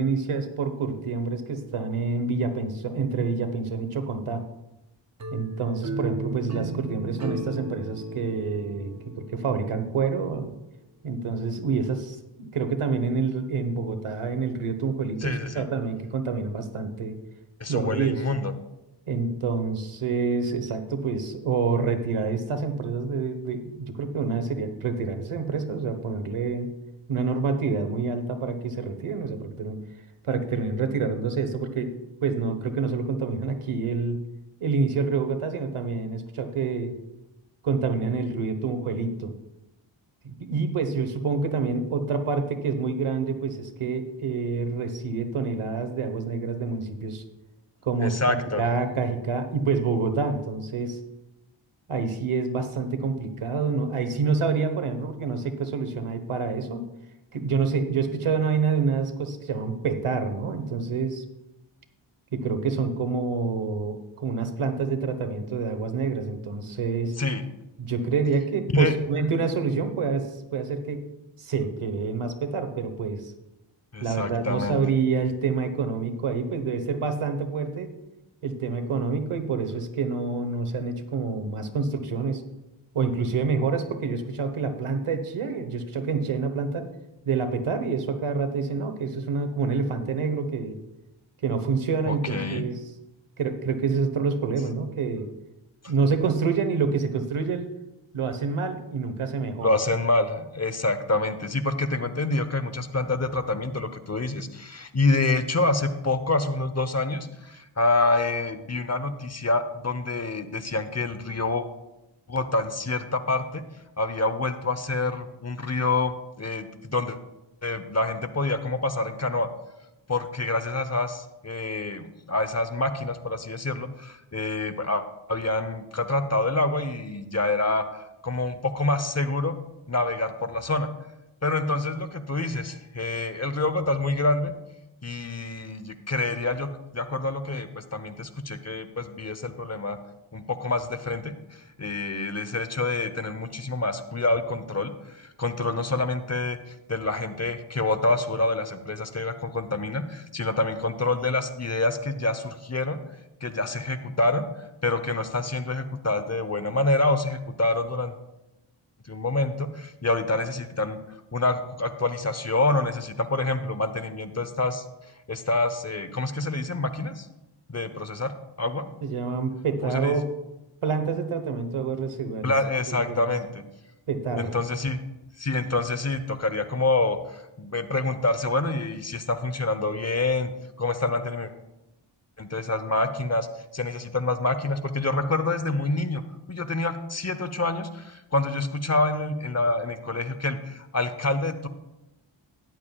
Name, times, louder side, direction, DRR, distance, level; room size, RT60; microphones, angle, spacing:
voice 1, 0.0-4.4 5.3-10.5 11.0-17.2 17.7-18.3 19.1-26.7 27.1-29.8 30.2-31.9 32.2-34.2 34.6-36.9 37.6-39.3 40.2-47.2 47.8-48.2 48.6-51.0 51.9-56.8 57.3-61.2 62.3-67.1 67.8-71.1 71.4-73.3 74.0-77.9 78.4-82.4 82.9-86.9 87.3-90.8 91.4-92.8 93.4-95.3 95.9-97.7 98.1-99.7 169.0-170.3 170.8-172.5 172.9-173.2 174.1-174.6, right 5 dB, 85° right, 9 dB, 1.1 m, -27 dB
sound 1, 5.2-10.1, right 3 dB, 35° right, 0.6 m, -34 dB
voice 2, 15.2-15.7 17.6-18.5 48.0-48.6 67.2-67.4 68.7-68.9 73.9-74.8 92.1-92.6 99.6-111.7 112.3-113.6 114.0-117.2 117.6-119.5 120.1-129.5 129.9-130.9 131.4-134.5 135.0-140.0 140.3-153.0 153.4-154.5 154.8-158.1 159.1-161.0 161.3-164.8 165.3-167.3 167.7-168.3 168.6-168.9 169.8-170.2 172.4-173.6 174.4-175.0 175.4-180.5 180.8-181.5 182.4-183.5 183.7-186.2 186.5-191.7, left 2 dB, 30° left, 11 dB, 0.8 m, -27 dB
13.5 x 10.5 x 2.3 m, 0.96 s
cardioid pair, 45°, 49 cm